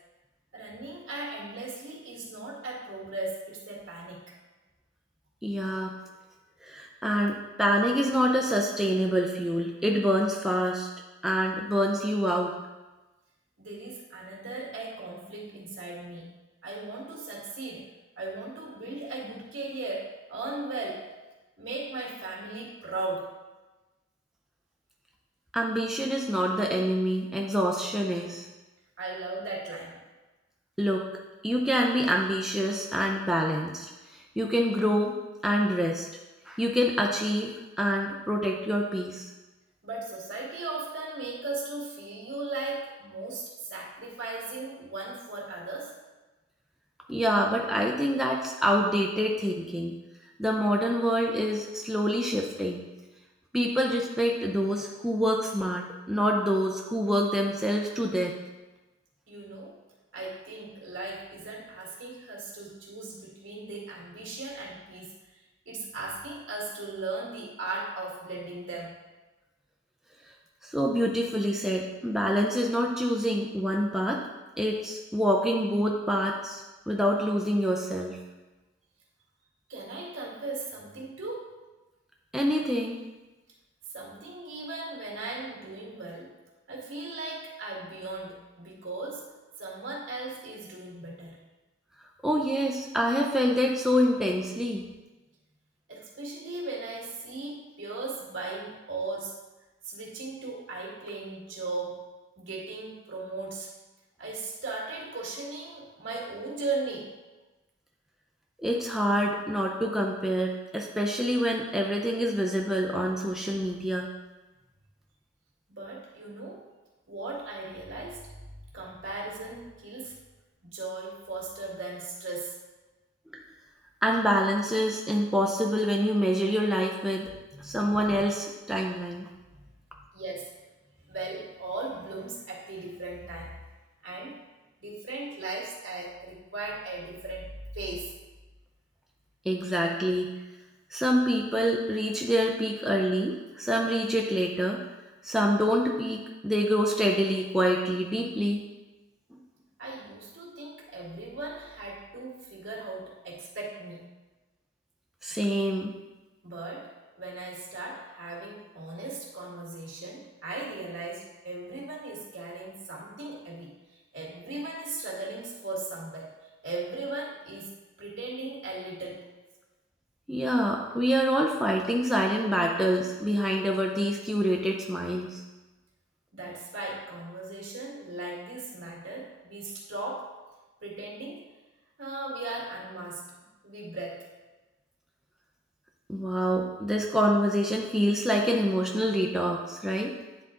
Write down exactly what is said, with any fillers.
Running uh, endlessly is not a progress, it's a panic. Yeah, and panic is not a sustainable fuel. It burns fast and burns you out. There is another a conflict inside me. I want to succeed. I want to build a good career, earn well, make my family proud. Ambition is not the enemy, exhaustion is. I love that line. Look, you can be ambitious and balanced. You can grow and rest. You can achieve and protect your peace. But society often make us to feel you like most sacrificing one for others. Yeah, but I think that's outdated thinking. The modern world is slowly shifting. People respect those who work smart, not those who work themselves to death. You know, I think life isn't asking us to choose between the ambition and peace. It's asking us to learn the art of blending them. So beautifully said. Balance is not choosing one path, it's walking both paths without losing yourself. Can I confess something too? Anything. Something even when I'm doing well. I feel like I'm beyond because someone else is doing better. Oh, yes, I have felt that so intensely. Especially when I see peers buying or s- switching to eye playing job, getting promotes. I started questioning my own journey. It's hard not to compare, especially when everything is visible on social media. But you know what I realized? Comparison kills joy faster than stress. And balance is impossible when you measure your life with someone else's timeline. Yes, well, all blooms at the different time, and different lives are required a different pace. Exactly. Some people reach their peak early, some reach it later, some don't peak, they grow steadily, quietly, deeply. I used to think everyone had to figure out expect me, Same. but when I start having honest conversation, I realized everyone is carrying something heavy. Everyone is struggling for somewhere. Everyone is pretending a little. Yeah, we are all fighting silent battles behind our these curated smiles. That's why conversation like this matter. We stop pretending uh, we are unmasked. We breath. Wow, this conversation feels like an emotional detox, right?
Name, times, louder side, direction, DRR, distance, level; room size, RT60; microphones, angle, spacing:
voice 1, 0.5-4.4 13.6-16.3 16.6-17.9 18.2-21.1 21.6-23.3 29.0-30.0 39.8-45.9 59.3-59.8 60.1-69.0 79.7-81.5 83.9-86.3 86.7-91.4 95.9-99.4 99.8-102.0 102.4-103.7 104.2-107.1 115.7-116.6 117.1-118.3 118.7-120.1 120.6-122.6 127.5-127.8 129.5-129.7 130.1-130.5 131.1-133.6 134.0-134.3 134.8-137.5 137.7-138.1 149.8-154.1 156.4-156.9 157.2-169.2 176.3-180.3 180.8-181.4 182.0-183.3 183.6-184.3, right 3 dB, 70° right, -3 dB, 2.0 m, -37 dB
voice 2, 5.4-5.9 6.6-10.9 11.2-12.6 25.5-28.5 30.8-31.1 31.4-33.9 34.4-35.1 35.4-36.1 36.5-37.5 37.8-39.3 47.1-49.9 50.4-52.9 53.5-58.4 70.6-74.2 74.6-78.2 82.3-83.0 92.2-94.8 108.6-114.1 124.0-127.3 127.6-129.3 139.5-140.3 140.9-144.8 145.2-148.6 155.2-155.9 170.3-175.4 186.1-190.1, equal, ahead, -1 dB, 0.4 m, -26 dB
9.7 x 4.0 x 3.7 m, 1.1 s
head